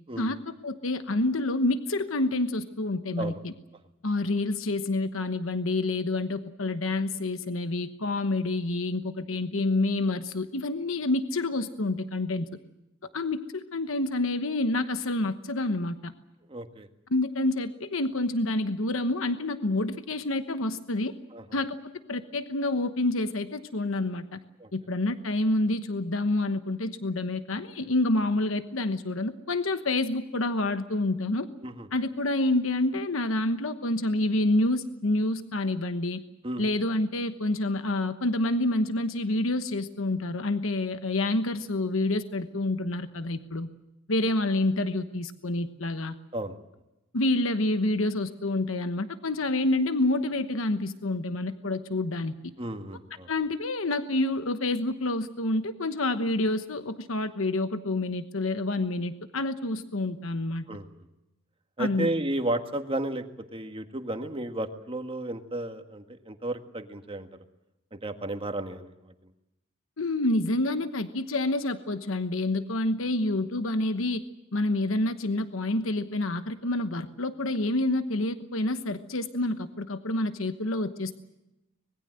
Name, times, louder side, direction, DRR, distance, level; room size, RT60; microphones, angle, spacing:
voice 1, 0.6-3.5 4.0-12.5 13.1-16.1 17.1-21.1 21.5-21.8 22.1-24.4 24.7-31.5 31.9-36.2 36.6-43.7 44.1-46.1 47.1-52.3 53.3-60.6 61.8-62.1 70.0-74.2 74.5-81.1, left 2 dB, 75° left, 9 dB, 1.1 m, -28 dB
voice 2, 16.5-16.9 21.3-21.4 24.6-24.7 31.6-31.9 36.4-36.6 46.3-46.6 52.6-53.3 60.7-60.9 61.8-63.2 63.5-67.3 67.9-69.3, right 1 dB, 25° right, 6 dB, 1.7 m, -33 dB
25.0 x 21.0 x 7.8 m, 0.95 s
head